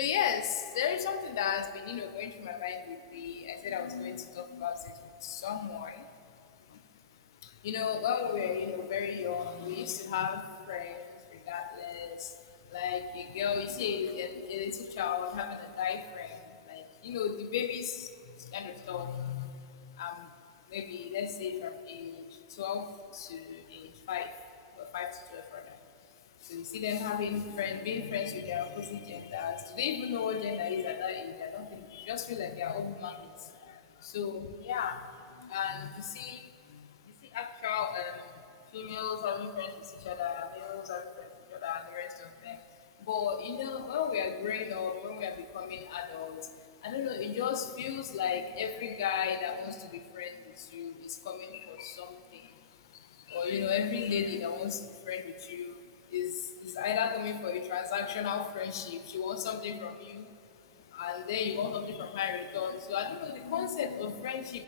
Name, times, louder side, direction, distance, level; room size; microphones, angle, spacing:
voice 1, 0.0-6.1 6.7-6.8 7.4-20.3 20.7-24.4 24.7-25.8 26.4-38.4 38.7-42.7 43.0-60.3 60.8-64.6, left 8 dB, 60° left, 0.5 m, -35 dB
16.5 x 7.4 x 2.6 m
figure-of-eight pair, 95°, 2 cm